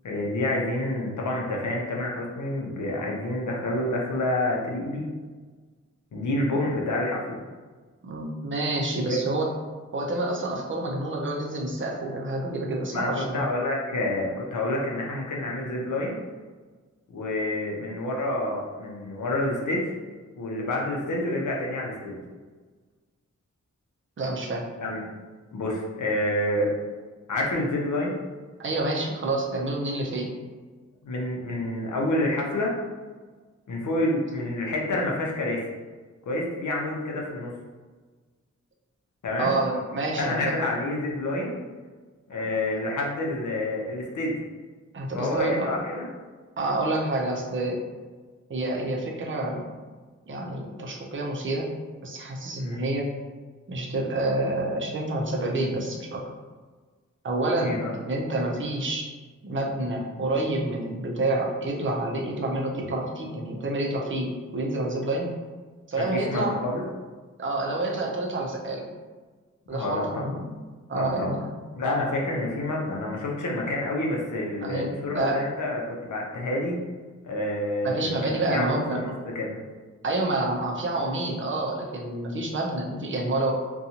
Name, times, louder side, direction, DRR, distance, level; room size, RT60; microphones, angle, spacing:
voice 1, 0.0-5.1 6.1-7.4 9.1-9.2 12.9-16.2 17.1-19.9 20.4-22.2 24.8-25.0 25.5-26.7 27.3-28.2 31.0-32.7 33.7-35.6 36.3-37.5 39.2-39.5 40.1-41.6 42.3-44.4 45.1-46.1 52.6-52.8 57.6-57.9 66.0-66.8 69.7-70.2 71.0-71.3 71.7-76.8 77.2-79.6, left 1 dB, 80° left, -2 dB, 0.6 m, -28 dB
voice 2, 8.0-9.5 9.9-13.4 24.2-24.6 28.6-30.3 39.4-40.6 44.9-45.7 46.6-47.8 48.5-49.7 50.3-51.7 52.0-53.1 53.7-56.2 57.2-59.1 59.4-65.3 65.9-66.6 67.4-68.8 69.7-70.4 70.9-71.5 74.6-75.4 77.8-79.0 80.0-83.6, right 2 dB, 40° right, -1 dB, 0.5 m, -28 dB
2.5 x 2.3 x 2.8 m, 1.4 s
wide cardioid pair, 110°, 29 cm